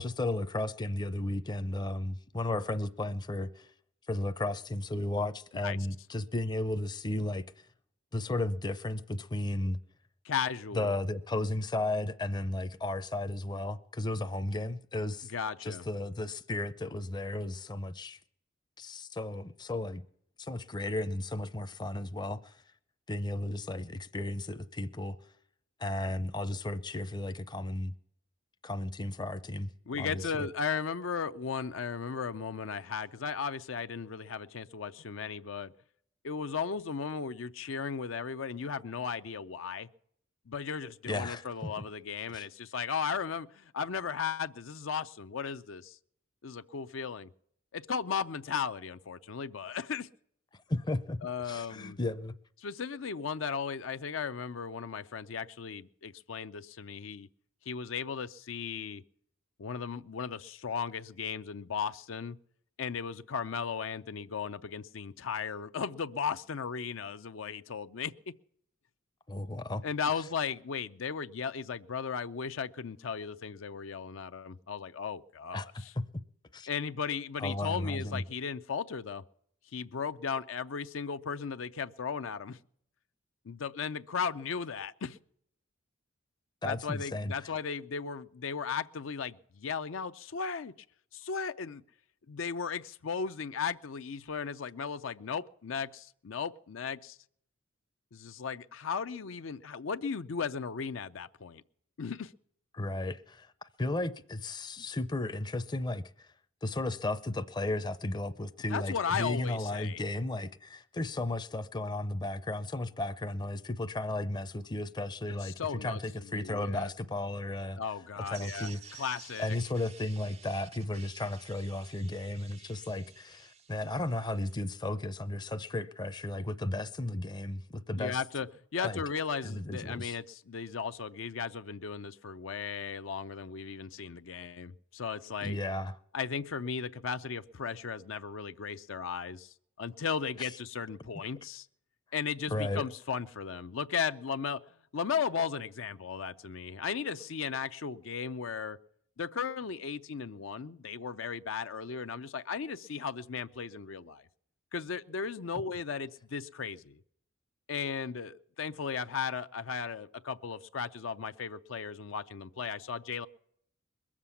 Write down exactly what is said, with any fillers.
just at a lacrosse game the other week, and um, one of our friends was playing for for the lacrosse team, so we watched, and Nice. just being able to see like the sort of difference between the Casual. the opposing side and then like our side as well, 'cause it was a home game. It was just Gotcha. the the spirit that was there was so much so so, like, so much greater and then so much more fun as well, being able to just, like, experience it with people and all just sort of cheer for, like, a common common team for our team, We get to obviously. I remember one I remember a moment I had 'cause I obviously, I didn't really have a chance to watch too many, but it was almost a moment where you're cheering with everybody and you have no idea why, but you're just doing Yeah. it for the love of the game, and it's just like, "Oh, I remem I've never had this, this is awesome. What is this? This is a cool feeling." It's called mob mentality, unfortunately, but Um, Yeah. specifically one that always I think I remember one of my friends, he actually explained this to me. He he was able to see one of the m one of the strongest games in Boston, and it was Carmelo Anthony going up against the entire of the Boston arena is what he told me. Oh, wow. And I was like, "Wait, they were yell" he's like, "Brother, I wish I couldn't tell you the things they were yelling at him." I was like, "Oh gosh." And he but he but he Oh, I told me it's like imagine. he didn't falter though. He broke down every single person that they kept throwing at him. The and the crowd knew that. That's That's why they insane. that's why they they were they were actively, like, yelling out, "Switch! Swi" and they were exposing actively each player, and it's like Melo's like, "Nope, next. Nope, next." It's just like, how do you even h what do you do as an arena at that point? Right. I feel like it's super interesting, like, the sort of stuff that the players have to go up with too, That's what like, I being in a always live say. game, like, there's so much stuff going on in the background, so much background noise, people trying to, like, mess with you, especially, It's like, if so you're trying to nuts take a to free me, throw in yeah. basketball or a Oh a god, yeah. penalty, any Classic. sort of thing like that, people are just trying to throw you off your game, and it's just like, man, I don't know how these dudes focus under such great pressure, like, with the best in the game, with the You have best, to you have to like, realize that I mean, individuals. it's these also these guys have been doing this for way longer than we've even seen the game. So it's like, Yeah. I think for me, the capacity of pressure has never really graced their eyes until they get to certain points, and it just Right. becomes fun for them. Look at Lame LaMelo Ball is an example of that to me. I need to see an actual game where they're currently eighteen and one. They were very bad earlier, and I'm just like, "I need to see how this man plays in real life." 'Cause there there is no way that it's this crazy. And thankfully, I've had a I've had a a couple of scratches off my favorite players when watching them play. I saw Jaylen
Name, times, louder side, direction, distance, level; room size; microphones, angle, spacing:
voice 1, 0.0-3.7 4.1-7.4 8.1-9.8 10.7-15.3 15.6-18.2 18.8-20.0 20.4-22.6 23.1-25.2 25.8-27.9 28.6-29.7 30.0-30.5 41.1-41.7 42.3-42.5 50.7-51.2 51.4-52.3 69.3-69.8 75.5-75.7 76.5-76.7 77.4-78.2 86.6-87.5 102.7-103.5 103.8-106.3 106.6-115.5 115.8-117.8 118.3-119.0 119.4-128.2 128.8-129.0 129.4-130.2 135.4-135.9 140.4-140.5 142.5-142.8, left 2 dB, 20° left, 0.5 m, -34 dB
voice 2, 10.2-10.9 15.3-15.8 29.9-35.7 36.2-39.9 40.5-46.0 46.4-47.3 47.7-50.1 51.2-52.0 52.6-57.3 57.7-59.0 59.6-62.4 62.8-68.3 69.8-75.9 76.7-79.2 79.7-82.6 83.4-85.2 86.6-90.7 91.1-91.8 92.3-97.2 98.1-101.6 102.0-102.3 108.7-110.0 115.4-116.9 117.8-119.6 127.9-128.5 128.7-135.6 136.1-141.7 142.1-144.6 144.9-148.8 149.2-154.2 154.7-157.0 157.7-163.3, left 6 dB, 75° left, 0.6 m, -36 dB
sound 1, 118.2-124.6, right 8 dB, 30° right, 0.5 m, -52 dB
21.5 x 7.4 x 8.4 m
head